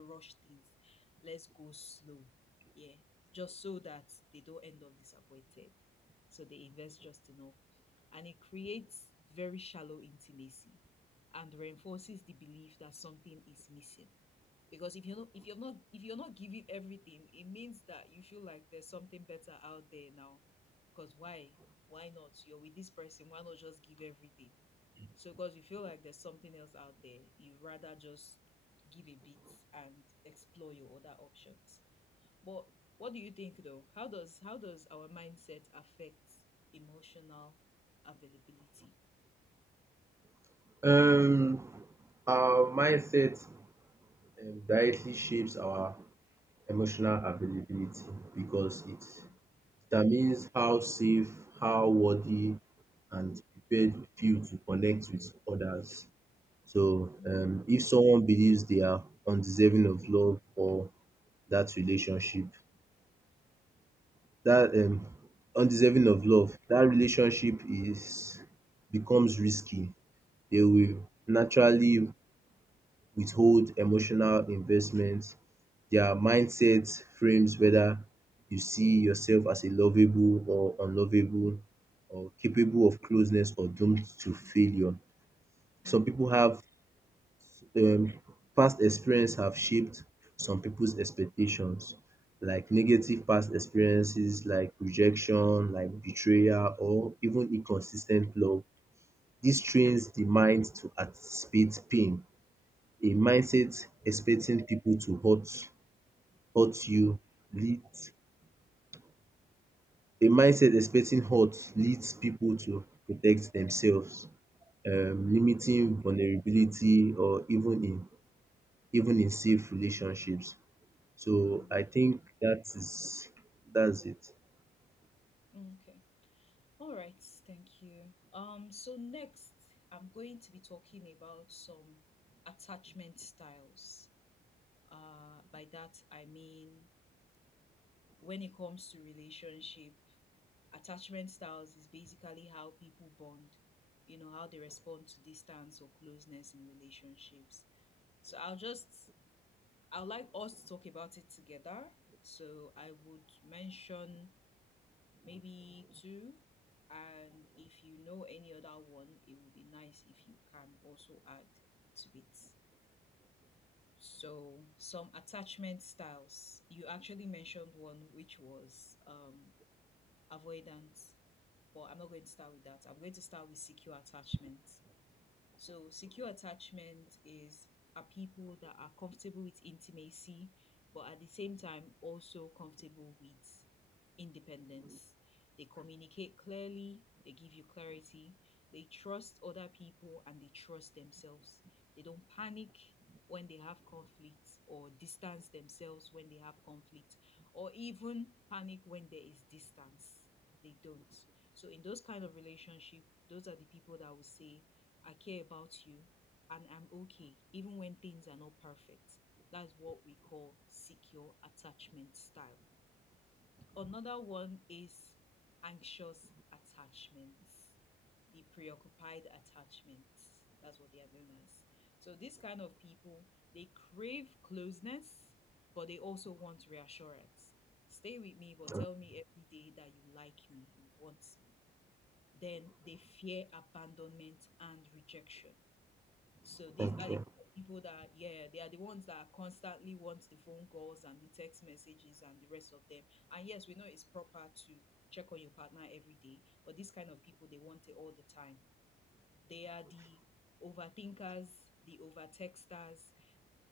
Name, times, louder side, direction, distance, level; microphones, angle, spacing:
voice 1, 0.0-2.3 2.7-3.0 3.3-5.7 6.3-7.6 8.1-10.8 11.3-14.1 14.7-20.4 20.9-21.6 21.9-24.5 25.2-28.4 28.8-31.8 32.4-32.7 33.0-36.2 36.7-37.6 38.0-39.0 49.2-49.4 57.2-57.5 85.8-86.1 115.3-115.7 121.5-121.8 125.5-126.0 126.3-126.5 126.8-132.0 132.5-134.1 134.9-136.9 138.2-140.2 140.7-143.6 144.1-147.8 148.2-149.1 149.9-152.0 152.2-154.3 155.2-156.4 156.9-161.5 162.0-162.5 164.0-169.5 170.3-171.1 171.7-174.8 175.6-177.7 177.9-183.6 184.2-191.6 192.0-192.9 193.3-200.2 200.6-204.6 205.0-206.1 206.5-209.2 209.5-212.6 213.8-215.1 215.6-217.7 218.3-225.3 225.8-227.5 227.9-231.5 232.3-235.6 236.4-244.8 245.1-248.6 249.4-250.2 250.6-253.4, left 4 dB, 30° left, 4.2 m, -50 dB
voice 2, 40.8-41.7 42.3-43.5 44.4-46.0 46.7-49.3 49.9-52.6 53.1-53.4 53.7-56.0 56.7-60.9 61.5-62.5 64.4-65.1 65.5-68.4 68.9-69.9 70.5-71.0 71.3-72.1 73.2-75.3 75.9-78.0 78.5-81.6 82.1-85.0 85.8-86.6 87.7-88.2 88.6-90.0 90.4-92.0 92.4-98.6 99.4-102.2 103.0-105.7 106.5-107.2 107.5-108.1 110.2-112.8 113.1-114.3 114.8-118.1 118.9-120.5 121.2-123.3 123.7-124.1 228.7-228.8 236.8-237.2, right 3 dB, 15° right, 0.6 m, -28 dB
cardioid pair, 90°, 20 cm